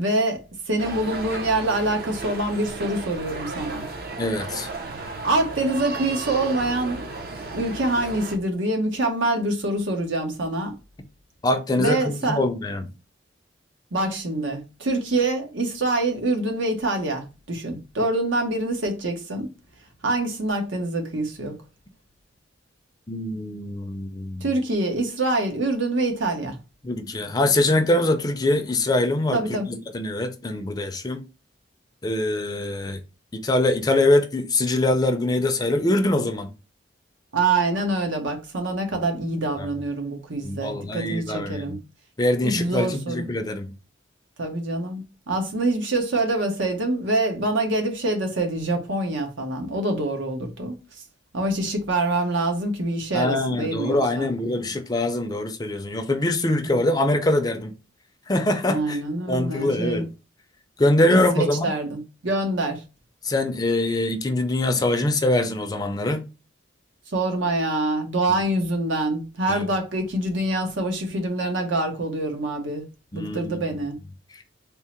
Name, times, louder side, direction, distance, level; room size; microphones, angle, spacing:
voice 1, 0.0-3.8 5.2-7.0 7.5-10.7 11.8-12.5 13.9-19.5 20.0-21.6 24.4-26.6 29.3-29.7 37.3-41.8 42.4-43.3 44.4-50.7 51.3-54.3 56.6-56.9 58.7-60.1 61.1-62.8 67.1-72.9 73.1-73.9, right 2 dB, 85° right, 0.9 m, -25 dB
sound 1, 0.8-8.4, right 3 dB, 50° right, 0.6 m, -34 dB
voice 2, 4.2-4.7 11.4-12.9 23.1-24.5 26.8-29.4 29.7-31.2 32.0-33.0 33.3-36.5 39.6-39.7 40.4-41.8 42.2-43.7 53.1-57.7 58.3-59.0 59.3-60.1 60.8-61.6 63.2-66.2 68.3-68.4 69.5-69.7 73.1-73.6 74.3-74.4, left 1 dB, 20° left, 0.4 m, -23 dB
3.6 x 2.0 x 4.2 m
head